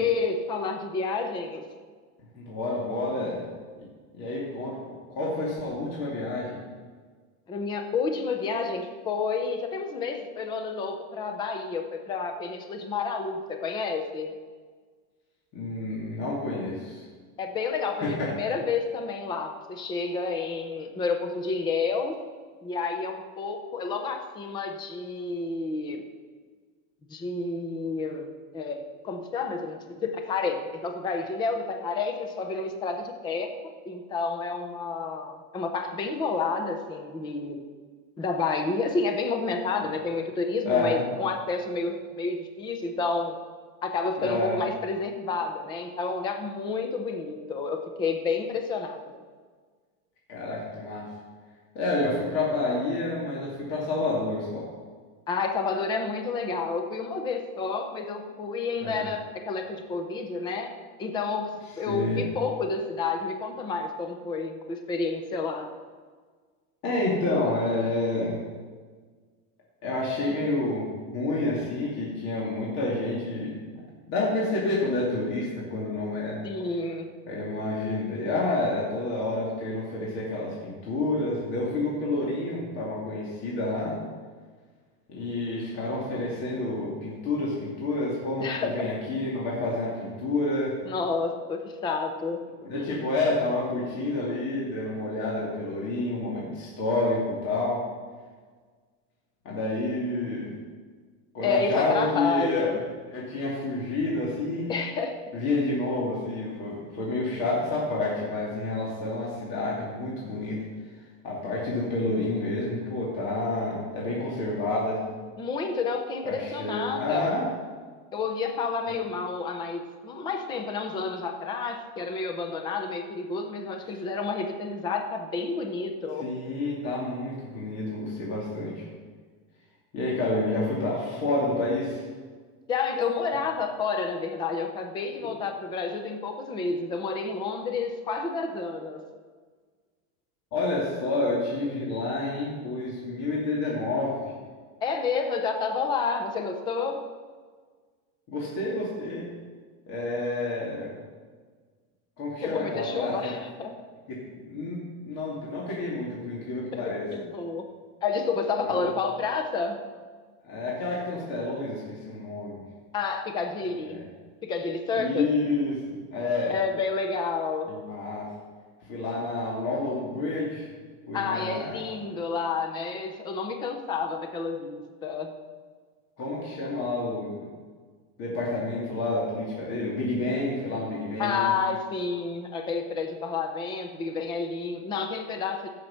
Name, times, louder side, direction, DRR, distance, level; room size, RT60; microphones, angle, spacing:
voice 1, 0.0-1.6 7.5-14.3 17.4-22.2 22.6-26.0 27.1-37.6 38.2-43.4 43.8-49.0 55.3-65.7 76.4-77.1 88.4-88.9 90.9-92.9 101.4-102.8 104.7-105.2 115.4-117.4 118.1-126.3 132.7-139.0 144.8-147.1 152.4-153.7 156.7-157.7 158.0-159.8 162.9-164.1 164.4-165.3 166.5-167.7 171.1-175.3 181.2-185.7, left 4 dB, 10° left, 5 dB, 0.5 m, -30 dB
voice 2, 2.3-3.4 3.7-3.9 4.1-4.8 5.2-6.6 15.5-17.0 18.0-18.3 40.6-41.0 44.2-44.6 50.3-51.1 51.7-54.7 58.8-59.1 61.9-62.2 66.8-68.4 69.8-73.5 74.1-76.4 77.3-83.9 85.1-90.8 92.6-97.8 99.4-100.5 101.3-102.7 103.1-104.7 105.3-110.6 111.2-115.0 116.2-117.5 126.2-128.8 129.9-132.0 140.5-144.4 148.3-149.3 149.9-150.9 152.2-153.1 154.1-157.0 158.7-158.9 160.4-162.6 163.9-164.0 164.9-166.5 167.7-168.3 168.9-170.7 171.1-171.8 176.2-177.3 178.2-181.5, left 2 dB, 40° left, -5 dB, 2.6 m, -29 dB
15.0 x 6.5 x 5.7 m, 1.5 s
supercardioid pair, 160°, 43 cm